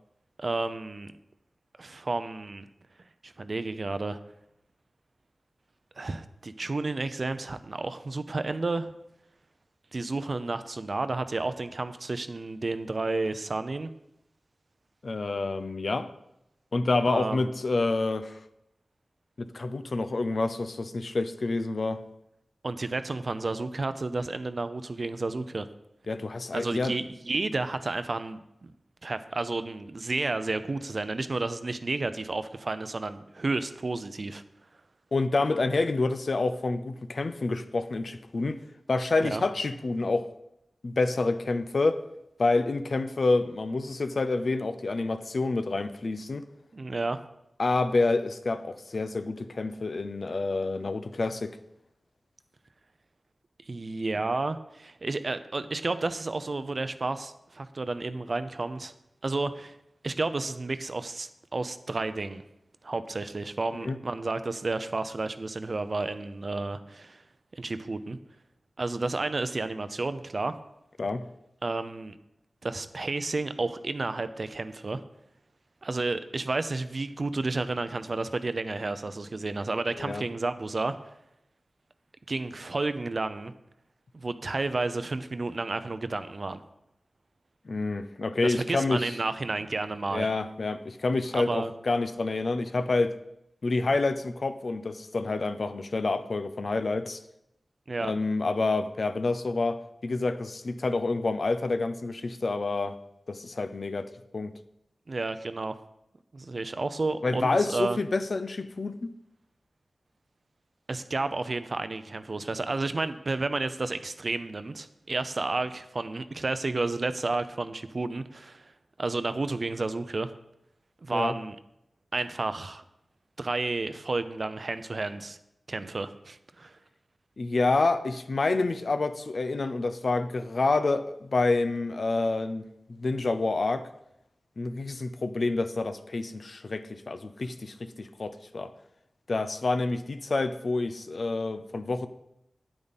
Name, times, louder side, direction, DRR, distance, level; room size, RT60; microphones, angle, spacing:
voice 1, 0.4-1.1 1.8-2.7 3.2-4.2 6.0-8.9 9.9-13.9 17.1-17.5 22.6-25.7 26.5-28.7 29.0-34.4 39.2-39.4 46.7-47.2 53.7-58.9 59.2-59.8 60.0-62.4 62.8-67.2 67.5-68.2 68.8-70.5 71.6-72.2 72.6-75.0 75.8-81.0 82.3-83.5 84.1-86.6 88.4-90.3 91.3-91.7 97.9-98.1 105.1-105.8 106.3-108.0 110.9-118.7 119.0-120.3 121.0-121.6 122.1-122.8 123.4-125.4 125.7-126.8, right 3 dB, 50° right, 11 dB, 0.6 m, -31 dB
voice 2, 15.0-16.1 16.7-18.4 19.4-22.0 26.1-26.9 35.1-38.6 38.9-40.3 40.8-42.0 42.4-46.4 47.6-51.6 63.8-64.0 71.0-71.2 80.0-80.2 87.6-89.1 90.1-93.2 93.6-97.2 98.0-103.0 103.3-104.5 107.2-109.1 121.1-121.3 127.4-133.9 134.6-138.7 139.3-142.1, left 3 dB, 60° left, 11 dB, 0.6 m, -28 dB
9.3 x 8.7 x 4.1 m, 0.82 s
wide cardioid pair, 85°, 0 cm